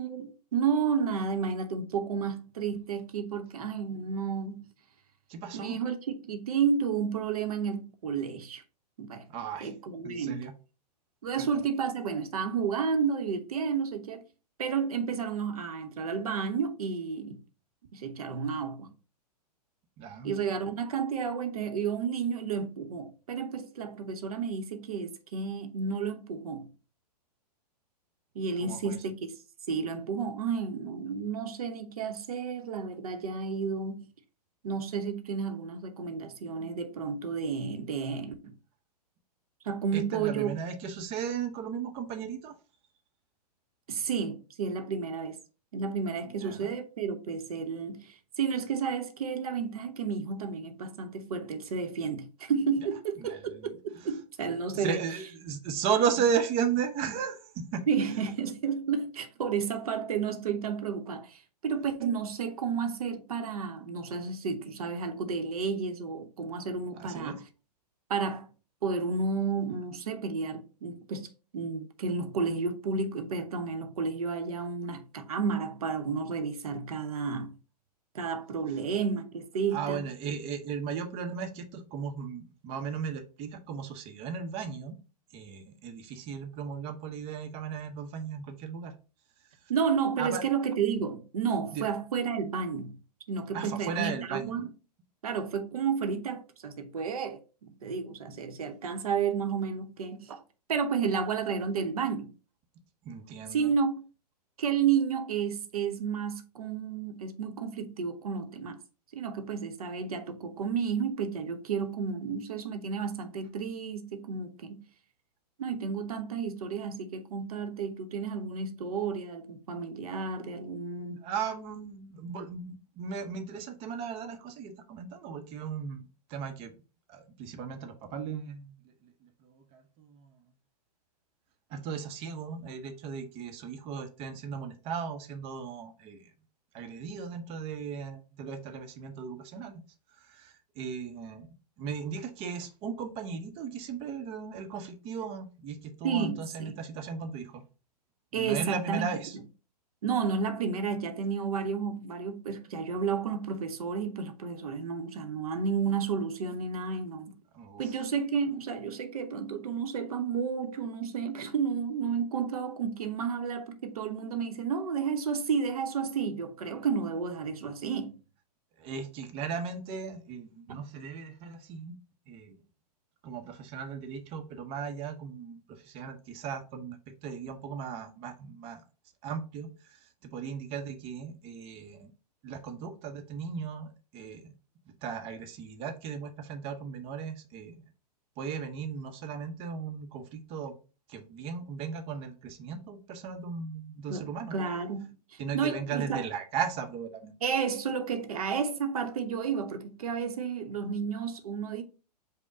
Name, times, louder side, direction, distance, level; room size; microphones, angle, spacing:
voice 1, 0.0-4.7 5.5-8.6 9.0-9.3 9.6-10.5 11.2-14.2 14.6-17.4 17.9-18.9 20.2-26.7 28.3-29.4 29.7-34.1 34.6-38.5 39.6-40.5 43.9-45.4 45.7-55.1 57.9-67.4 68.1-68.5 68.8-77.6 78.1-80.1 89.7-93.0 93.3-94.7 95.2-100.4 100.7-102.3 103.5-104.1 104.6-108.8 109.1-114.9 115.6-121.2 146.0-146.8 148.3-149.1 150.0-157.4 157.8-168.2 170.7-170.8 194.1-196.2 197.4-201.8, right 6 dB, 60° right, 0.8 m, -31 dB
voice 2, 5.3-5.8 9.3-9.7 10.0-10.5 11.4-11.7 20.0-20.3 28.6-29.0 39.9-42.6 46.4-46.7 52.8-52.9 53.2-54.1 54.7-58.4 67.0-67.4 78.7-78.8 79.7-85.0 85.3-88.9 90.2-90.5 91.7-91.9 93.5-94.6 98.3-98.4 103.0-103.7 121.2-126.7 127.1-128.7 129.4-130.3 131.7-136.3 136.7-139.8 140.2-141.5 141.8-147.6 148.3-149.4 157.5-157.9 168.8-172.0 172.3-172.6 173.2-178.8 179.2-182.1 182.4-184.5 184.9-187.8 188.4-190.8 191.1-194.6 195.4-197.4, right 6 dB, 30° right, 0.7 m, -36 dB
5.2 x 2.1 x 4.7 m
figure-of-eight pair, 110°, 21 cm